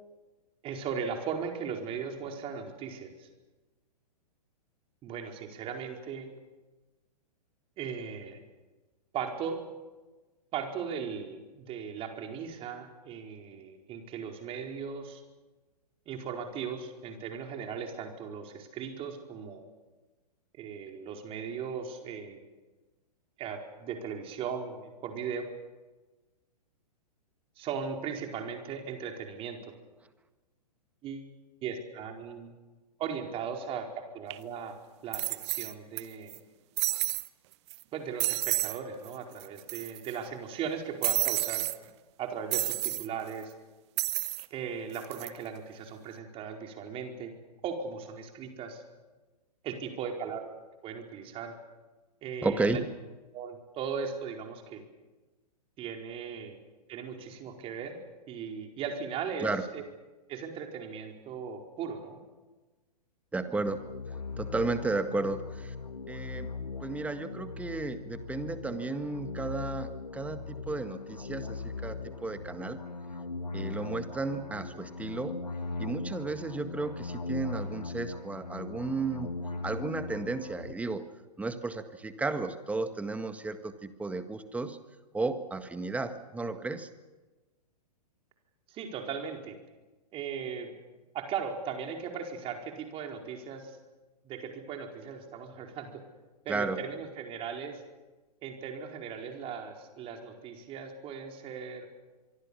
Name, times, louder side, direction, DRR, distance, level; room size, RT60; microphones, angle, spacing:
voice 1, 0.6-3.3 5.0-6.3 7.8-8.4 9.1-9.6 10.5-15.2 16.1-19.6 20.6-22.4 23.4-25.5 27.6-29.7 31.0-31.3 31.6-32.5 33.0-34.8 35.0-36.3 37.9-41.7 42.2-43.5 44.5-47.3 47.6-48.8 49.6-50.5 50.8-51.5 52.2-52.8 53.3-54.8 55.8-56.6 56.9-58.0 58.3-59.8 60.3-62.2 88.7-89.6 90.1-90.7 91.1-93.8 94.2-96.0 96.4-97.8 98.4-101.9, right 6 dB, 25° right, 3 dB, 4.7 m, -38 dB
sound 1, 34.3-34.4 35.1-36.0 36.3-36.4 36.8-37.3 37.7-37.8 38.2-38.8 39.1-39.2 39.4-40.1 41.0-41.8 42.5-43.1 44.0-44.5 44.9-45.3, right 18 dB, 45° right, 1.0 m, -30 dB
voice 2, 52.4-52.9 59.4-59.6 63.3-63.8 64.4-65.7 66.1-66.5 66.8-72.8 73.5-75.4 75.8-79.3 79.6-81.1 81.4-84.8 85.1-86.9 96.5-96.8, right 3 dB, 5° right, 10 dB, 1.7 m, -33 dB
sound 2, 63.7-80.7, left 3 dB, 85° left, 1.7 m, -39 dB
26.0 x 23.5 x 7.1 m, 1.2 s
figure-of-eight pair, 115°, 21 cm